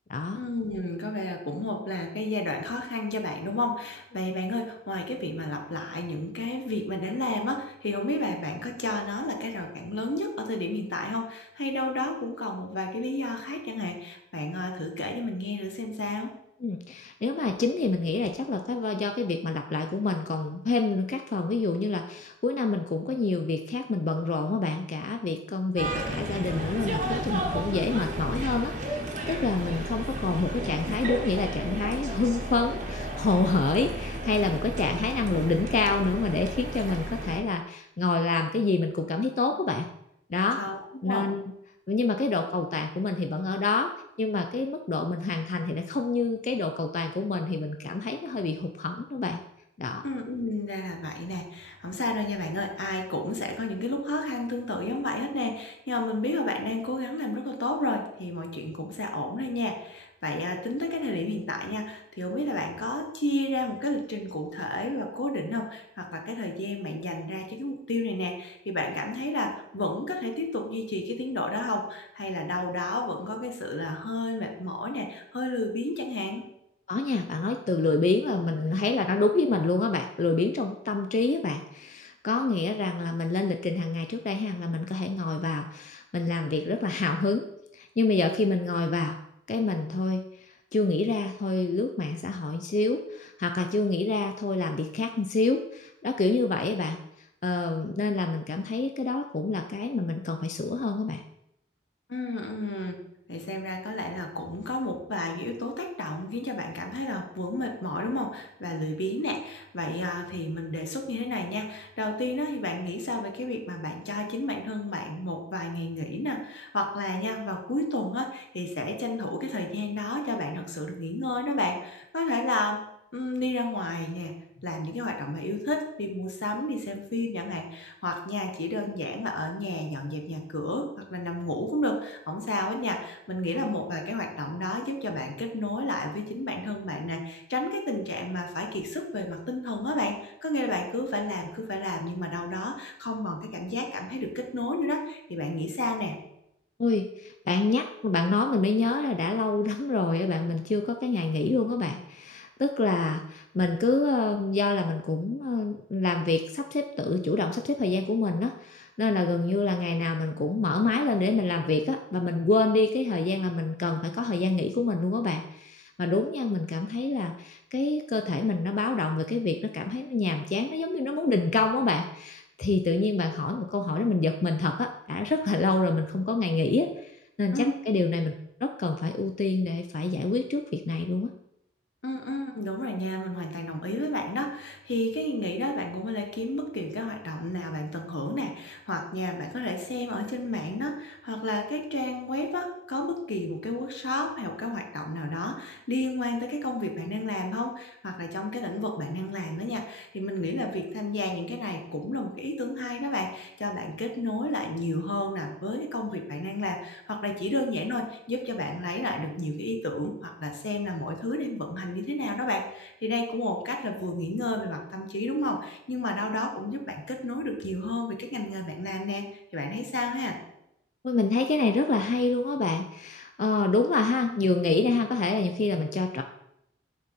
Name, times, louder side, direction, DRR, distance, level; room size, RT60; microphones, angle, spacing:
voice 1, 0.3-16.3 40.3-41.3 50.0-76.4 102.1-103.0 103.3-122.8 123.1-124.3 124.6-146.2 177.5-177.7 182.0-219.2 219.5-220.4, left 2 dB, 90° left, 5 dB, 1.1 m, -31 dB
voice 2, 16.6-29.0 29.3-39.9 40.3-40.6 41.0-41.4 41.9-43.9 44.2-49.4 49.8-50.0 76.9-87.5 87.7-89.2 89.5-90.2 90.7-97.0 97.4-101.2 146.8-177.1 177.4-178.3 178.6-181.3 221.0-226.2, left 3 dB, 45° left, 6 dB, 0.4 m, -27 dB
sound 1, 25.8-37.4, right 1 dB, 45° right, 1.0 m, -33 dB
6.5 x 4.1 x 5.2 m, 0.78 s
head